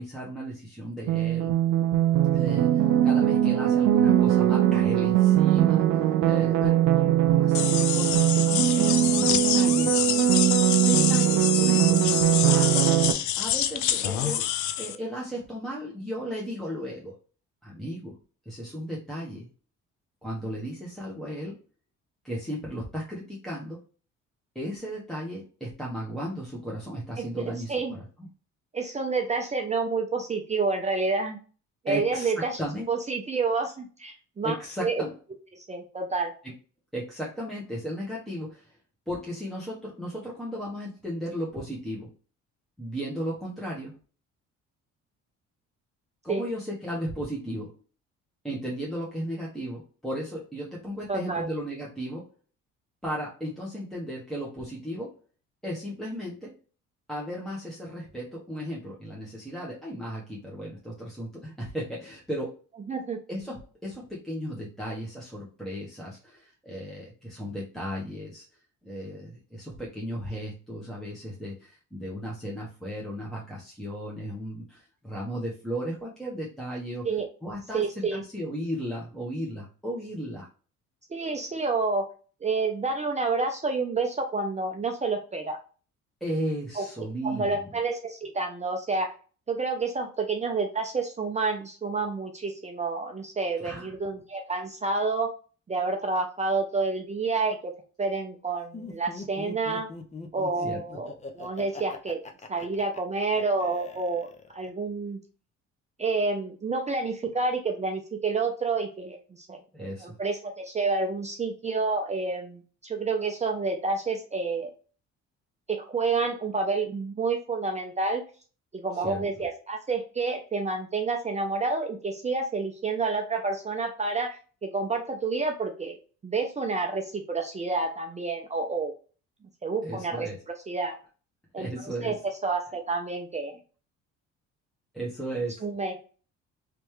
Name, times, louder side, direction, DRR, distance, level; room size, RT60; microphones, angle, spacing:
voice 1, 0.0-1.5 2.3-10.0 10.6-13.0 13.4-14.5 14.8-17.1 17.6-18.2 18.4-19.5 20.2-21.6 22.2-23.8 24.5-28.3 31.9-32.9 34.4-35.1 36.4-36.5 36.9-38.7 39.1-42.1 42.8-43.9 46.2-47.7 48.4-52.3 53.0-55.1 55.6-56.5 57.1-62.6 63.3-68.4 68.8-77.1 77.4-80.5 86.2-87.7 93.6-93.9 100.6-100.8 109.7-110.2 118.9-119.2 129.8-130.4 131.6-132.1 134.9-135.6, equal, ahead, -4 dB, 1.2 m, -35 dB
sound 1, 1.1-13.1, right 12 dB, 80° right, 0.5 m, -21 dB
sound 2, 7.5-15.0, left 11 dB, 70° left, 0.5 m, -27 dB
voice 2, 28.7-31.4 31.8-32.6 32.9-34.5 34.8-35.0 35.5-36.3 46.3-46.4 51.1-51.5 62.9-63.2 77.0-77.3 77.7-78.2 81.1-82.0 82.4-85.6 86.7-86.8 87.2-89.1 89.5-95.3 95.7-97.7 98.0-99.9 100.3-102.2 102.5-105.2 106.0-109.6 110.0-114.7 115.7-118.2 118.7-126.0 126.2-128.9 129.6-130.9 131.5-132.2 132.4-133.6 135.6-135.9, right 4 dB, 25° right, 3 dB, 0.6 m, -29 dB
Laughter, 98.7-104.7, left 4 dB, 25° left, 0.7 m, -42 dB
3.4 x 3.1 x 3.1 m, 0.38 s
cardioid pair, 90°, 30 cm